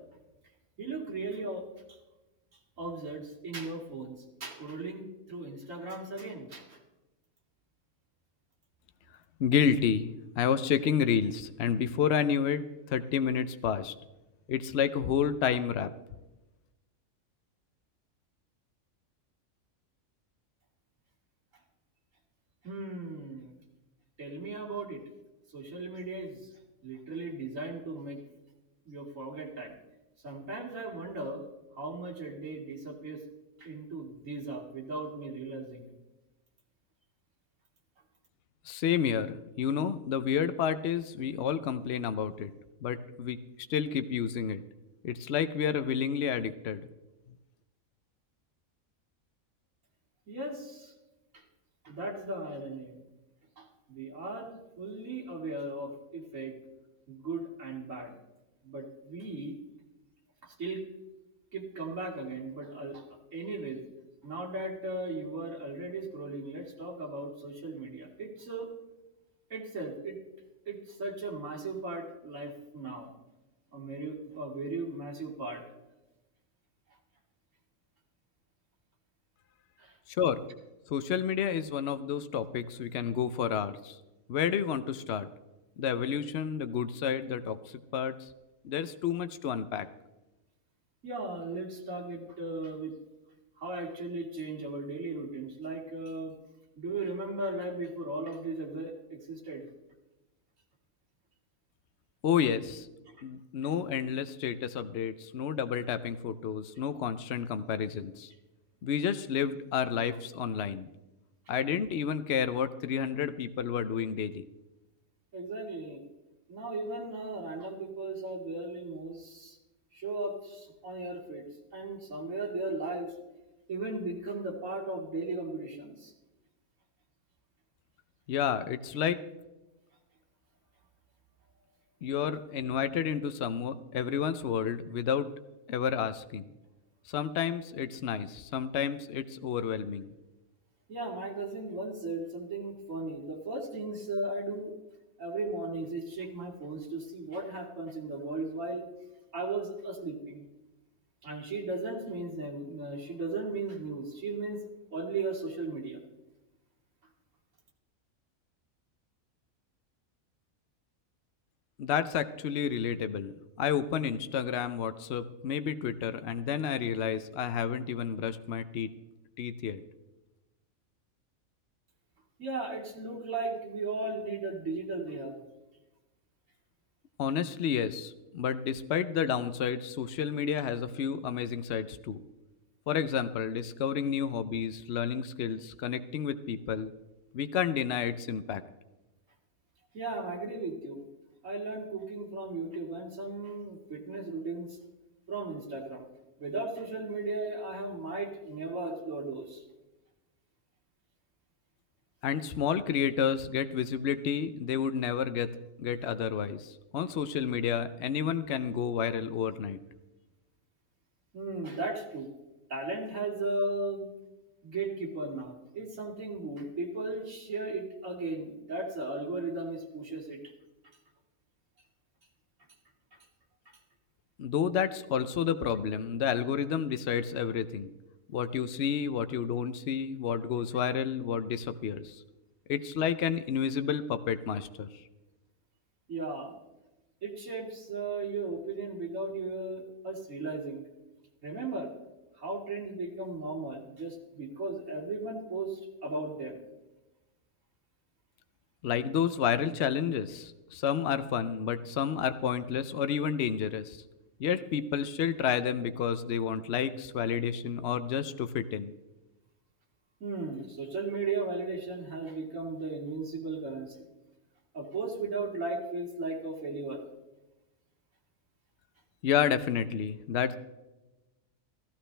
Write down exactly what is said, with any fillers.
You look really o- obsessed in your phones, scrolling through Instagrams again. Guilty. I was checking reels, and before I knew it, thirty minutes passed. It's like a whole time wrap. Hmm. Tell me about it. Social media is literally designed to make you forget time. Sometimes I wonder how much a day disappears into this app without me realizing it. Same here. You know, the weird part is we all complain about it, but we still keep using it. It's like we are willingly addicted. Yes, that's the irony. We are fully aware of effect, good and bad, but we still keep come back again. But uh, anyways, now that uh, you are already scrolling, let's talk about social media. It's uh, itself it it's such a massive part life now, a very a very massive part. Sure, social media is one of those topics we can go for hours. Where do you want to start? The evolution, the good side, the toxic parts? There's too much to unpack. Yeah, let's start with uh, with how actually change our daily routines. Like, uh, do you remember life before all of this ex- existed? Oh, yes. No endless status updates, no double tapping photos, no constant comparisons. We just lived our lives online. I didn't even care what three hundred people were doing daily. Exactly. Now even uh, random people are barely moves show ups on your feeds, and somewhere their lives even become the part of daily competitions. Yeah, it's like you're invited into some everyone's world without ever asking. Sometimes it's nice, sometimes it's overwhelming. Yeah, my cousin once said something funny. The first things uh, I do every morning is check my phones to see what happens in the world while I was uh, sleeping. And she doesn't means uh, she doesn't mean news. She means only her social media. That's actually relatable. I open Instagram, WhatsApp, maybe Twitter, and then I realize I haven't even brushed my teeth, teeth yet. Yeah, it's look like we all need a digital rehab. Honestly, yes, but despite the downsides, social media has a few amazing sides too. For example, discovering new hobbies, learning skills, connecting with people, we can't deny its impact. Yeah, I agree with you. I learned cooking from YouTube and some fitness routines from Instagram. Without social media, I have might never explore those. And small creators get visibility they would never get, get otherwise. On social media, anyone can go viral overnight. Hmm, that's true. Talent has a gatekeeper now. It's something good. People share it again. That's the algorithm is pushes it. Though that's also the problem, the algorithm decides everything. What you see, what you don't see, what goes viral, what disappears. It's like an invisible puppet master. Yeah, it shapes uh, your opinion without you, us realizing. Remember how trends become normal just because everyone posts about them. Like those viral challenges. Some are fun, but some are pointless or even dangerous. Yet people still try them because they want likes, validation, or just to fit in. Hmm, social media validation has become the invincible currency. A post without like feels like a failure. Yeah, definitely. That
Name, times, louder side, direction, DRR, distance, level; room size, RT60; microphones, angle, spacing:
voice 1, 0.8-2.0 2.8-6.8 22.6-23.6 24.2-25.0 25.5-26.5 26.8-28.2 28.9-29.7 30.2-31.4 31.7-33.2 33.6-35.9 50.3-50.9 51.3-51.4 51.8-53.0 53.6-56.6 57.1-58.1 58.6-59.5 60.4-60.8 61.5-63.0 63.3-63.8 64.2-68.7 69.5-70.2 70.7-73.1 73.7-75.6 79.8-80.0 91.0-92.9 93.6-96.3 96.8-99.6 103.1-103.2 115.3-116.0 116.5-119.6 119.9-121.5 121.7-123.1 123.7-126.1 140.9-144.7 145.2-148.8 149.3-150.5 151.2-156.0 172.4-175.4 189.9-191.1 191.4-194.8 195.3-196.0 196.4-199.6 211.3-212.3 212.7-214.1 214.6-220.5 236.1-236.5 237.2-240.8 241.4-241.9 242.4-246.6 260.2-264.0 264.7-267.0, right 3 dB, 65° right, -2 dB, 2.6 m, -36 dB
voice 2, 9.4-12.6 12.9-13.9 14.5-15.9 38.7-42.5 42.8-43.4 43.7-44.6 45.0-46.9 80.2-80.5 80.9-84.0 84.3-85.3 85.8-88.1 88.6-89.9 102.2-102.9 103.2-108.3 108.8-110.9 111.5-114.4 128.3-129.2 132.0-135.3 135.7-136.5 137.1-140.1 161.8-168.9 169.4-169.8 177.2-182.2 182.9-186.9 187.3-188.6 202.2-205.5 205.8-209.8 224.4-227.9 228.3-232.2 232.7-234.9 248.8-254.0 254.4-258.9 269.2-270.6, left 8 dB, 60° left, 12 dB, 0.8 m, -30 dB
16.0 x 14.5 x 3.3 m, 1.0 s
omnidirectional pair, 1.5 m